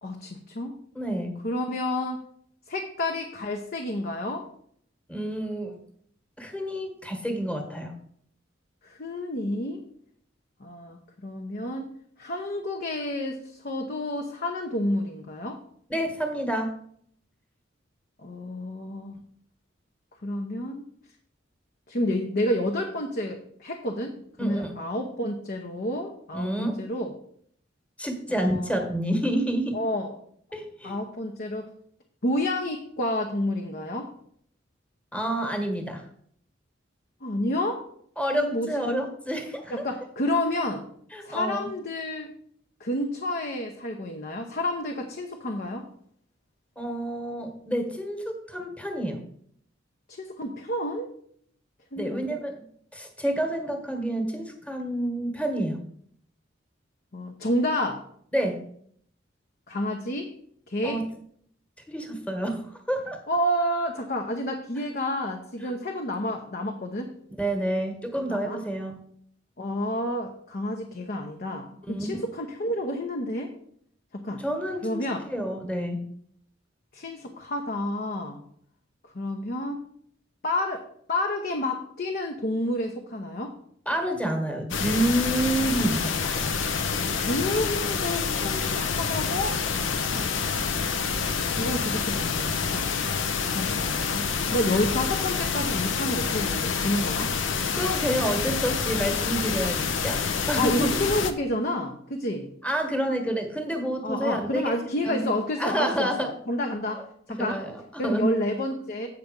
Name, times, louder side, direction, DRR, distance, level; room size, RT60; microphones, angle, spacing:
voice 1, 0.0-0.8 1.4-2.2 2.7-4.5 8.8-9.8 10.6-11.9 12.2-15.6 18.2-19.2 20.2-20.9 21.9-27.1 28.3-28.7 29.7-30.1 30.8-31.7 32.2-34.1 37.2-37.8 38.3-39.1 39.7-40.9 41.2-42.3 42.8-45.9 50.1-51.1 51.9-52.4 57.1-58.0 59.7-60.3 60.7-61.0 63.3-67.1 68.3-68.6 69.6-73.5 74.1-74.4 74.8-75.2 76.9-78.4 79.1-79.8 80.4-83.5 87.2-89.6 91.6-92.9 93.4-94.2 94.5-97.3 100.6-102.5 104.0-107.0 107.3-107.6 108.0-109.1, left 1 dB, 50° left, 3 dB, 0.8 m, -29 dB
voice 2, 0.9-1.4 5.1-5.8 6.4-7.9 15.9-16.8 24.4-24.8 26.3-26.8 28.0-29.8 30.5-31.0 35.1-36.0 38.2-39.9 41.1-41.7 46.8-49.2 52.0-52.6 52.9-55.8 58.3-58.6 60.8-61.0 61.9-63.2 65.6-65.7 67.4-69.0 71.9-72.2 74.4-76.0 83.8-86.6 97.7-101.0 102.6-104.7 105.0-105.3 105.6-106.3 107.0-108.3, right 1 dB, 5° left, 3 dB, 1.3 m, -29 dB
sound 1, 84.7-101.3, left 5 dB, 85° left, 0.7 m, -27 dB
8.2 x 5.9 x 5.2 m, 0.64 s
head